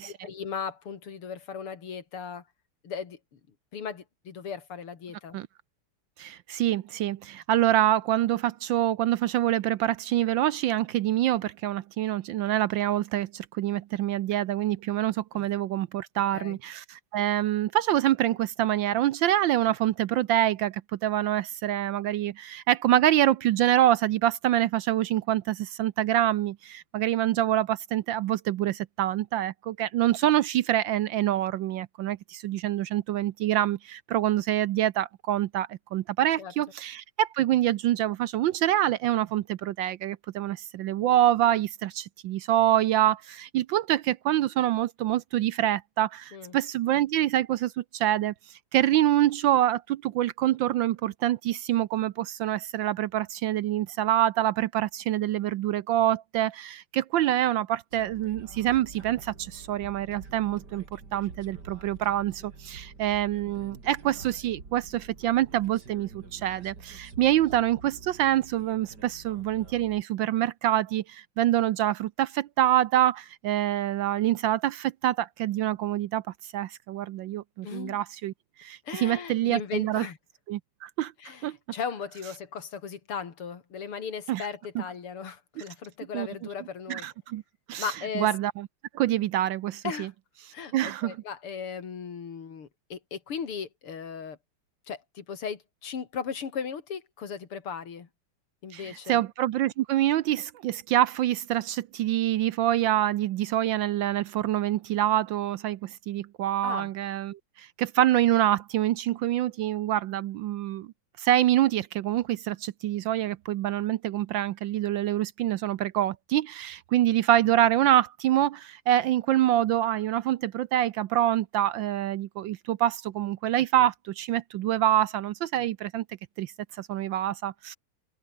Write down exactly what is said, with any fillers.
prima appunto di dover fare una dieta, de di prima di di dover fare la dieta. Mh-mh. Sì, sì. Allora quando faccio quando facevo le preparazioni veloci anche di mio, perché un attimino c non è la prima volta che cerco di mettermi a dieta, quindi più o meno so come devo comportarmi. Okay. Ehm, facevo sempre in questa maniera: un cereale e una fonte proteica che potevano essere magari ecco, magari ero più generosa, di pasta me ne facevo cinquanta, sessanta grammi, magari mangiavo la pasta inte a volte pure settanta, ecco, che non sono cifre en enormi, ecco, non è che ti sto dicendo centoventi grammi, però quando sei a dieta conta e conta parecchio. Certo. E poi quindi aggiungevo facevo un cereale e una fonte proteica, che potevano essere le uova, gli straccetti di soia. Il punto è che quando sono molto, molto di fretta, Mh. spesso e volentieri sai cosa succede? Che rinuncio a tutto quel contorno importantissimo come possono essere la preparazione dell'insalata, la preparazione delle verdure cotte, che quella è una parte, mhmm, si sem si pensa accessoria, ma in realtà è molto importante del proprio pranzo. Ehm, e questo sì, questo effettivamente a volte mi succede. Mi aiutano in questo senso, v spesso e volentieri nei supermercati vendono già la frutta affettata, ehm, la l'insalata affettata che è di una comodità pazzesca. Guarda, io ringrazio chi chi si mette lì a Inventa tagliare C'è un motivo se costa così tanto? Delle manine esperte tagliano quella frutta e quella verdura per noi. Ma, ehm, s Guarda, cerco di evitare, questo sì. Okay, ma, ehm, e e quindi, uhm, cioè tipo sei cin proprio cinque minuti, cosa ti prepari Se invece? ho proprio cinque minuti sch schiaffo gli straccetti di di foia di di soia nel nel forno ventilato, sai questi di qua Ah. che che fanno in un attimo, in cinque minuti, guarda, mhmm, sei minuti perché comunque gli straccetti di soia che puoi banalmente comprare anche al Lidl e all'Eurospin sono precotti, quindi li fai dorare un attimo e in quel modo hai una fonte proteica pronta, ehm, dico il tuo pasto comunque l'hai fatto, ci metto due Wasa, non so se hai presente che tristezza sono i Wasa.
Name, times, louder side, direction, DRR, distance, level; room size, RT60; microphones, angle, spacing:
voice 1, 0.0-2.4 2.8-3.4 3.7-5.4 15.3-15.5 16.3-16.6 36.4-36.5 46.3-46.6 77.6-78.0 78.8-80.2 81.2-87.1 87.8-88.3 89.8-90.1 90.5-94.4 94.9-98.1 98.6-99.2 106.6-106.9, left 6 dB, 80° left, 3.3 m, -37 dB
voice 2, 6.2-78.3 78.6-80.0 80.5-81.6 84.3-84.5 84.7-84.8 85.6-85.7 86.1-86.3 86.9-87.4 87.7-87.9 88.1-88.7 88.9-90.1 90.7-91.2 98.7-110.9 111.2-126.0 126.4-127.8, right 13 dB, 70° right, 1.2 m, -26 dB
sound 1, 57.9-70.0, right 4 dB, 45° right, 4.1 m, -47 dB
open air
omnidirectional pair, 2.4 m